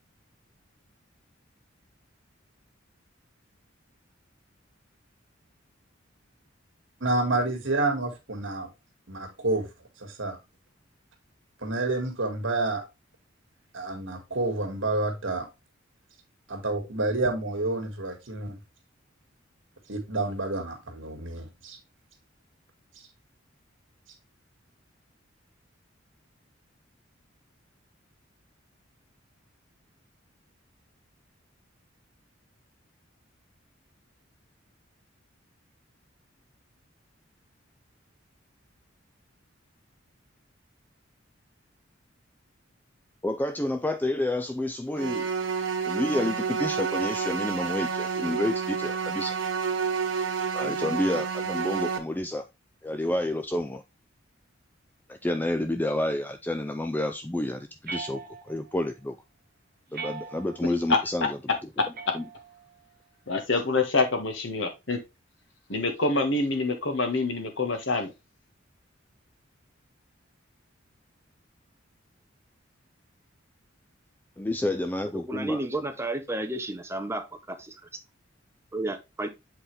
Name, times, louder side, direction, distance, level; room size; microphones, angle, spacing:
voice 1, 7.0-8.7 9.1-9.7 10.0-10.4 11.6-12.8 13.7-15.5 16.5-18.6 19.9-21.8, right 2 dB, 70° right, 1.9 m, -29 dB
voice 2, 43.2-45.3 45.8-49.4 50.5-52.5 52.8-53.8 55.1-59.2 59.9-61.4 62.1-62.3 74.4-75.6, left 1 dB, 10° left, 0.3 m, -29 dB
sound 1, 45.0-52.0, right 6 dB, 90° right, 1.2 m, -29 dB
sound 2, 57.9-58.7 59.9-60.7 61.9-62.8, right 4 dB, 50° right, 1.3 m, -40 dB
voice 3, 63.3-65.0 65.7-68.1, left 3 dB, 70° left, 1.6 m, -26 dB
voice 4, 75.3-77.9 78.7-79.3, right 1 dB, 15° right, 0.8 m, -32 dB
7.8 x 4.2 x 3.3 m
head